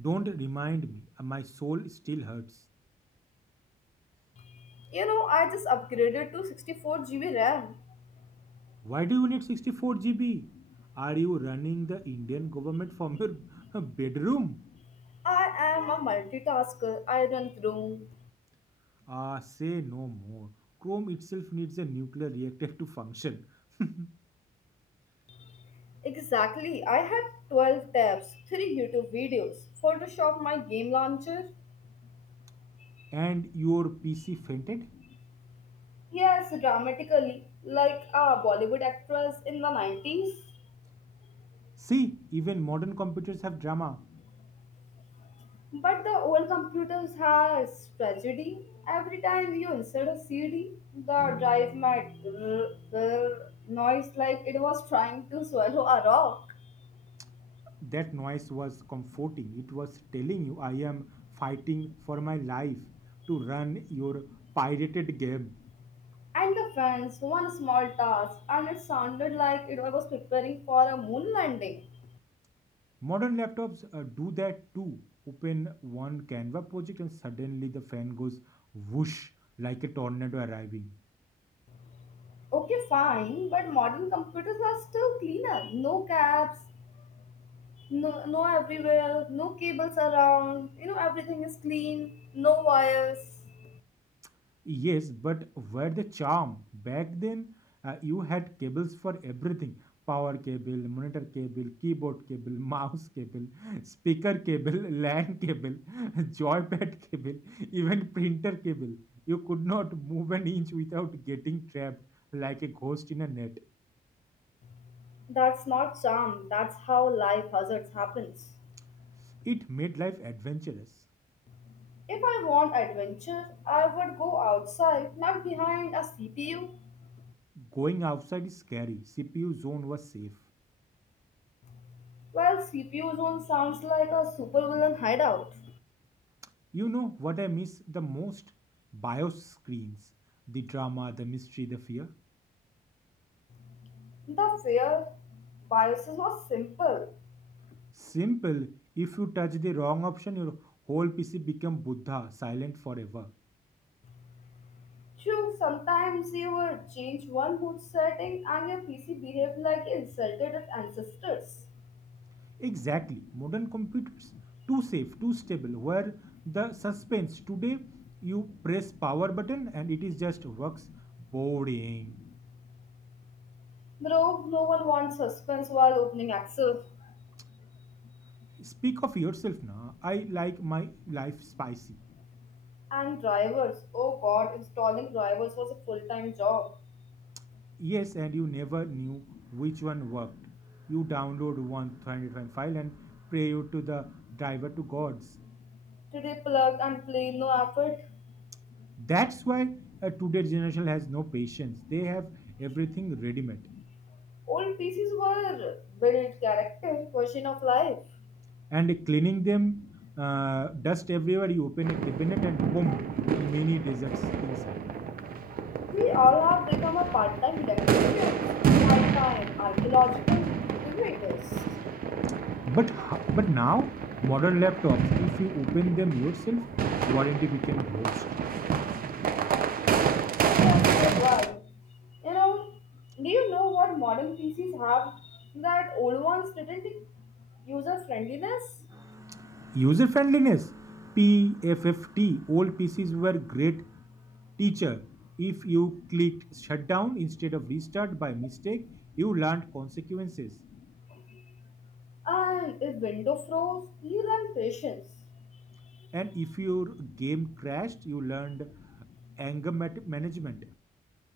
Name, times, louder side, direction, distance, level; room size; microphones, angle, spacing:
voice 1, 0.0-2.5 8.8-10.5 11.0-14.6 19.1-20.5 20.8-23.4 23.8-24.1 33.1-34.9 41.8-44.0 57.8-61.1 61.4-62.8 63.3-64.3 64.6-65.5 73.0-78.4 78.7-79.3 79.6-80.9 94.7-97.5 97.8-99.7 100.1-109.0 109.3-112.0 112.3-113.5 119.4-120.9 127.6-130.3 136.7-138.4 138.9-140.0 140.5-142.1 148.0-150.6 150.9-153.3 162.6-164.3 164.7-167.9 168.2-170.8 171.3-172.2 178.6-181.9 187.8-189.2 189.5-190.3 190.9-193.0 193.3-194.1 194.4-195.3 199.0-202.3 202.6-203.6 208.7-209.8 210.2-213.0 213.3-214.8 220.8-221.0 221.4-224.0 224.2-226.7 227.0-228.2 231.1-231.3 238.9-244.2 244.6-245.0 245.4-248.9 249.2-250.5 256.1-258.7 259.4-260.6, right 2 dB, 20° right, 0.6 m, -31 dB
voice 2, 4.9-6.5 6.8-7.7 15.2-18.1 26.0-28.2 28.5-29.5 29.8-31.5 36.1-37.4 37.7-40.4 45.8-47.7 48.0-48.6 48.9-50.7 51.1-56.4 66.3-71.8 82.5-86.5 87.9-93.2 115.4-118.3 122.1-126.7 132.3-135.5 144.3-145.1 145.7-147.1 155.3-161.4 174.0-176.8 182.9-186.7 196.1-198.0 204.5-208.0 215.9-218.4 218.8-220.5 220.8-221.4 230.6-231.6 232.2-232.7 233.2-235.2 235.6-237.0 237.7-238.7 252.3-255.0, left 7 dB, 50° left, 0.5 m, -28 dB
sound 1, 51.1-54.4, right 1 dB, 30° left, 1.5 m, -48 dB
sound 2, 211.8-231.5, right 7 dB, 70° right, 0.7 m, -28 dB
9.4 x 5.1 x 2.9 m
cardioid pair, 80°, 16 cm